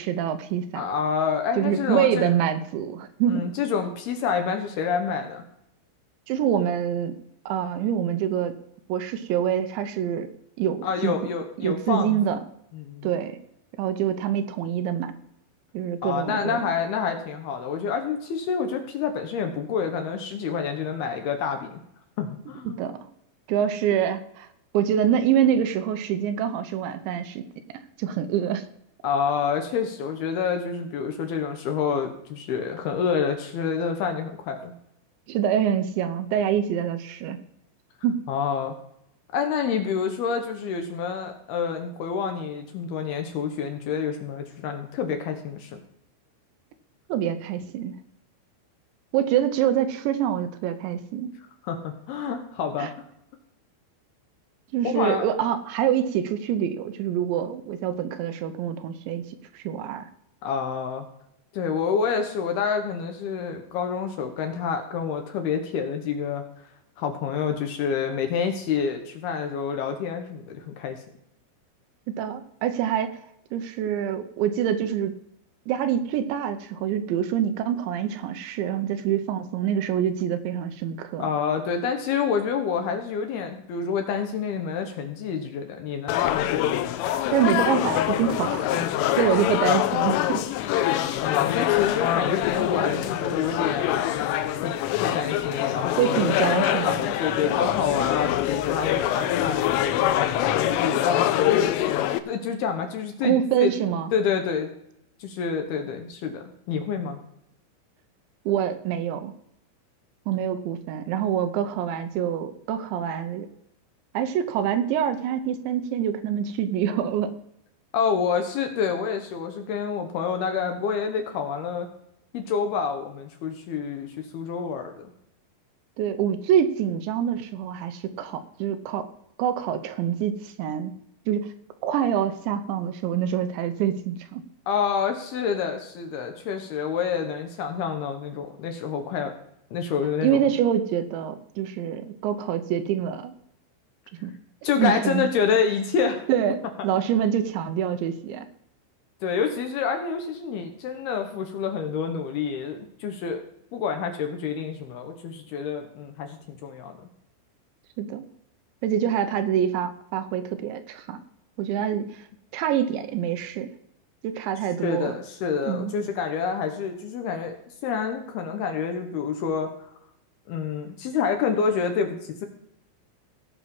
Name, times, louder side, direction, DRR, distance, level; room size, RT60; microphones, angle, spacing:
voice 1, 0.0-0.8 1.6-3.5 6.3-7.1 7.5-8.5 8.9-10.3 10.6-11.2 11.6-12.4 13.0-13.4 13.8-15.1 15.7-16.6 22.7-23.0 23.5-24.5 24.7-27.5 28.0-28.6 35.3-37.4 38.0-38.2 47.1-47.9 49.1-51.3 52.8-52.9 54.7-59.2 59.5-60.1 72.1-73.2 73.5-75.1 75.7-81.3 87.3-88.9 89.2-90.4 96.0-97.2 103.2-104.1 108.5-109.3 110.3-113.5 114.1-117.4 126.0-129.1 129.4-130.9 131.3-131.5 131.8-134.4 140.2-143.3 144.1-144.3 144.8-145.3 146.3-148.5 158.0-158.2 158.8-161.2 161.6-162.2 162.5-163.7 164.2-165.2 165.7-165.9, right 9 dB, 75° right, 10 dB, 2.9 m, -25 dB
voice 2, 0.8-2.3 3.3-5.4 10.8-12.4 12.7-13.1 16.0-21.8 22.2-22.8 29.0-34.7 38.3-38.7 39.3-45.8 51.6-52.9 54.8-55.2 60.4-61.1 61.5-66.4 67.0-71.0 81.2-86.2 91.2-94.1 94.6-96.3 97.2-101.8 102.3-103.7 104.1-104.7 105.2-107.2 117.9-121.9 122.3-125.1 134.7-139.3 139.7-140.4 144.6-146.2 149.2-153.4 153.7-157.1 164.8-167.6 167.8-169.9 170.5-172.5, left 6 dB, 70° left, 5 dB, 2.5 m, -28 dB
sound 1, 86.1-102.2, left 12 dB, 90° left, 3.3 m, -24 dB
17.5 x 6.2 x 5.4 m, 0.75 s
omnidirectional pair, 5.7 m